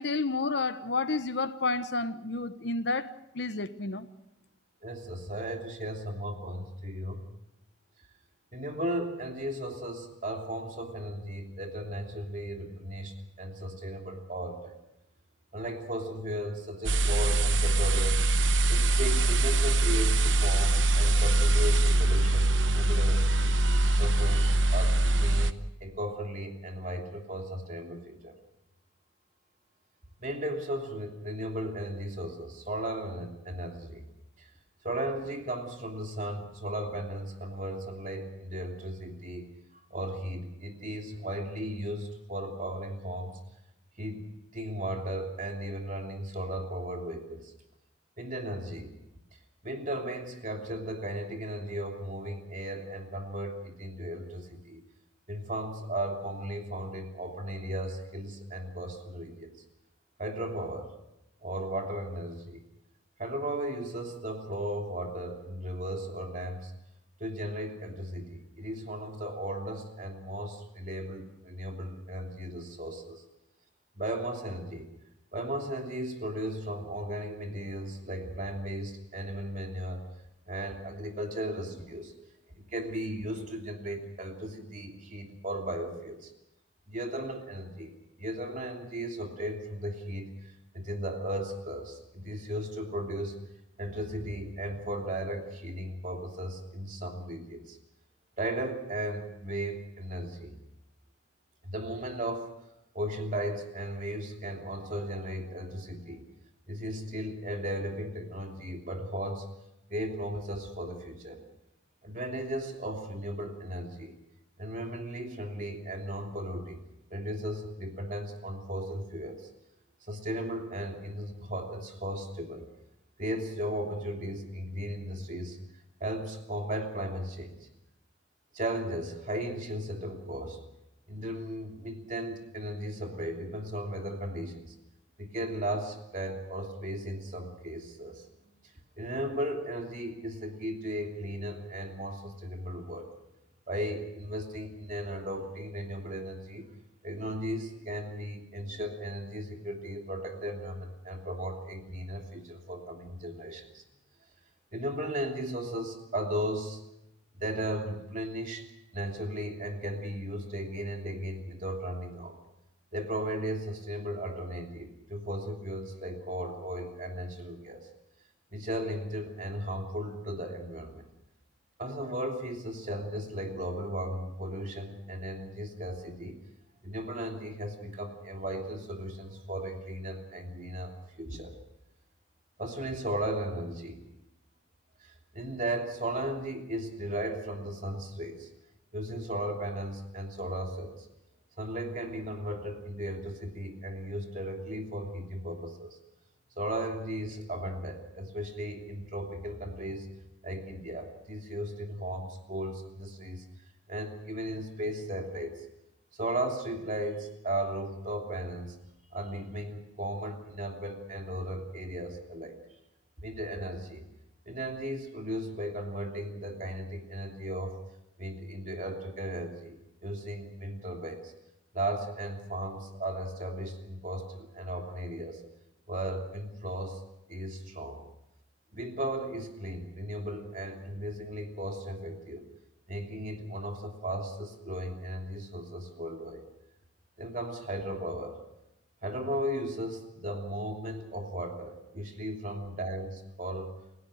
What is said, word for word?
Tell more. Uh, what is your points on you in that? Please let me know. Yes, yes, I had to share some more points to you. Renewable energy sources are forms of energy that are naturally replenished and sustainable over time. Unlike fossil fuels such as coal and petroleum, which take billions of years to form and contribute to pollution, renewable energy sources are clean, eco-friendly, and vital for a sustainable future. Main types of re- renewable energy sources. Solar en- energy. Solar energy comes from the sun. Solar panels convert sunlight into electricity or heat. It is widely used for powering homes, heating water, and even running solar powered vehicles. Wind energy. Wind turbines capture the kinetic energy of moving air and convert it into electricity. Wind farms are commonly found in open areas, hills, and coastal regions. Hydropower or water energy. Hydropower uses the flow of water in rivers or dams to generate electricity. It is one of the oldest and most reliable renewable energy resources. Biomass energy. Biomass energy is produced from organic materials like plant based animal manure and agricultural residues. It can be used to generate electricity, heat, or biofuels. Geothermal energy. Geothermal energy is obtained from the heat within the Earth's crust. It is used to produce electricity and for direct heating purposes in some regions. Tidal and wave energy. The movement of ocean tides and waves can also generate electricity. This is still a developing technology but holds great promises for the future. Advantages of renewable energy: environmentally friendly and non polluting, reduces dependence on fossil fuels, sustainable and inhospitable, creates job opportunities in green industries, helps combat climate change. Challenges: high initial setup cost, intermittent energy supply depends on weather conditions, require large land or space in some cases. Renewable energy is the key to a cleaner and more sustainable world. By investing in and adopting renewable energy technologies, can we ensure energy security, protect the environment, and promote a greener future for coming generations. Renewable energy sources are those that are replenished naturally and can be used again and again without running out. They provide a sustainable alternative to fossil fuels like coal, oil, and natural gas, which are limited and harmful to the environment. As the world faces challenges like global warming, pollution, and energy scarcity, renewable energy has become a vital solution for a cleaner and greener future. First one is solar energy. In that, solar energy is derived from the sun's rays using solar panels and solar cells. Sunlight can be converted into electricity and used directly for heating purposes. Solar energy is abundant, especially in tropical countries like India. It is used in homes, schools, industries, and even in space satellites. Solar street lights or rooftop panels are becoming common in urban and rural areas alike. Wind energy. Wind energy is produced by converting the kinetic energy of wind into electrical energy using wind turbines. Large and farms are established in coastal and open areas where wind flows is strong. Wind power is clean, renewable, and increasingly cost effective, making it one of the fastest growing energy sources worldwide. Then comes hydropower. Hydropower uses the movement of water, usually from dams or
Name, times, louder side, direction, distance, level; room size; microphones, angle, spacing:
voice 1, 0.0-3.1 3.3-4.1, left 3 dB, 65° left, 1.0 m, -30 dB
voice 2, 4.8-7.2 8.5-14.8 15.5-18.2 18.7-23.5 24.0-25.5 25.8-28.3 30.2-34.1 34.4-34.5 34.8-39.5 39.9-43.3 44.0-47.5 48.2-48.9 49.6-54.8 55.3-59.5 60.2-60.9 61.4-62.6 63.2-66.7 67.2-73.2 73.9-74.9 75.3-80.0 80.5-82.2 82.5-86.3 86.9-90.3 90.7-93.3 93.8-97.8 98.4-100.6 101.6-102.5 102.9-106.2 106.7-109.4 109.9-111.4 112.0-114.1 114.6-116.8 117.1-119.5 120.1-122.7 123.2-125.6 126.0-127.5 128.5-130.6 131.1-134.7 135.2-138.5 139.0-143.1 143.7-146.6 147.0-153.8 154.7-156.8 157.3-162.4 162.9-167.9 168.5-171.1 171.8-176.4 176.8-181.5 182.6-184.0 185.0-188.5 188.9-191.0 191.6-196.0 196.6-200.1 200.4-203.4 203.9-205.5 206.1-208.8 209.1-212.6 213.2-214.0 214.5-217.8 218.2-221.3 221.7-225.4 225.9-227.0 227.3-228.0 228.7-232.4 232.9-236.4 237.2-238.4 239.0-243.7, right 1 dB, 45° right, 3.2 m, -36 dB
sound 1, 16.9-25.5, right 2 dB, 85° right, 0.9 m, -23 dB
30.0 x 16.5 x 6.5 m
head